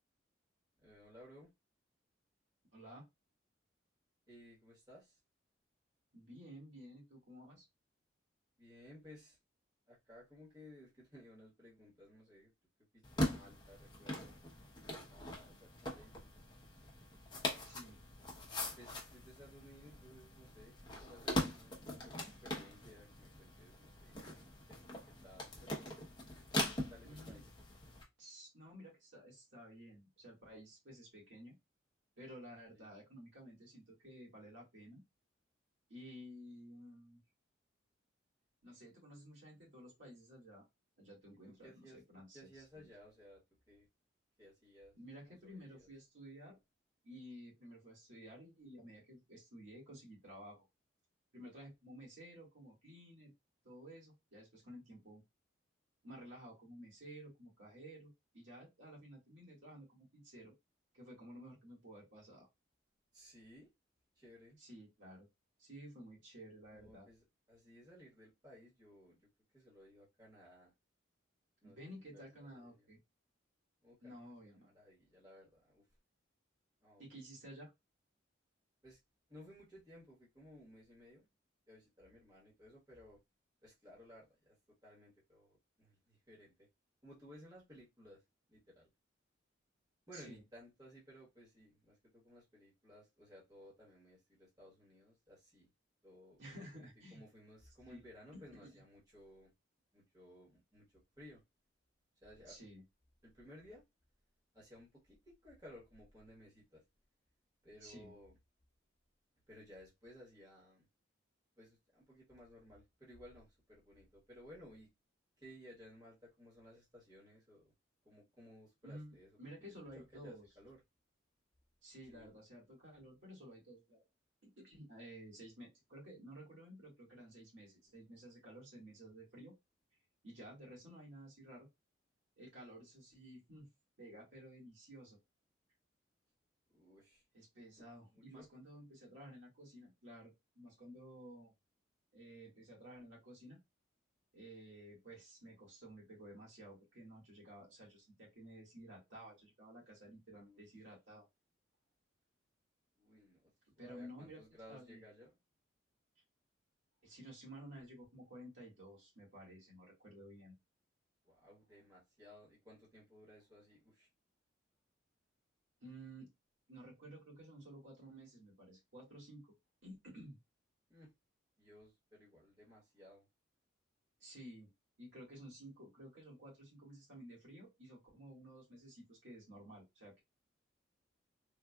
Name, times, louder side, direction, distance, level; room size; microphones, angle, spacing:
voice 1, 0.8-1.5 4.3-5.2 8.6-9.4 9.9-12.5 12.9-14.3 14.9-16.2 18.8-22.1 22.4-24.2 24.7-24.8 25.2-26.0 26.8-27.5 32.7-32.9 41.5-42.0 42.3-43.9 44.4-44.9 45.3-45.9 63.1-63.7 64.1-64.6 66.7-69.2 69.5-70.7 71.6-72.9 73.8-75.9 76.8-77.0 78.8-79.0 79.3-81.3 81.7-83.2 83.6-84.6 84.8-86.7 87.0-88.2 88.5-88.9 90.1-95.7 96.0-99.5 99.9-101.4 102.2-102.6 103.2-103.8 104.5-106.8 107.6-108.4 109.5-110.9 111.6-114.9 115.4-117.7 118.0-119.3 119.6-120.8 122.1-122.3 136.7-137.2 137.7-138.5 144.7-144.9 150.3-150.6 153.0-155.4 161.2-164.1 170.9-171.1 171.6-173.3, equal, 20° right, 1.3 m, -59 dB
voice 2, 2.7-3.1 6.1-7.7 17.6-18.0 27.0-27.4 28.2-31.6 32.2-35.0 35.9-37.2 38.6-40.7 41.0-42.9 44.9-46.6 47.0-50.6 51.3-53.3 53.6-55.2 56.0-60.5 60.9-62.5 64.6-65.3 65.6-67.1 71.6-73.0 74.0-74.7 77.0-77.7 90.1-90.4 96.4-97.2 97.9-98.0 98.3-98.7 102.5-102.8 107.8-108.1 118.8-120.4 121.8-124.0 124.4-129.5 130.2-131.7 132.4-133.7 134.0-135.2 137.3-141.5 142.1-143.6 144.3-151.3 153.8-154.4 154.7-155.1 157.0-160.5 165.8-166.3 166.7-169.5 169.8-170.4 174.2-174.7 175.0-180.2, right 1 dB, 75° right, 1.8 m, -54 dB
sound 1, 13.0-28.0, left 1 dB, 20° left, 0.8 m, -42 dB
3.7 x 2.3 x 2.3 m
head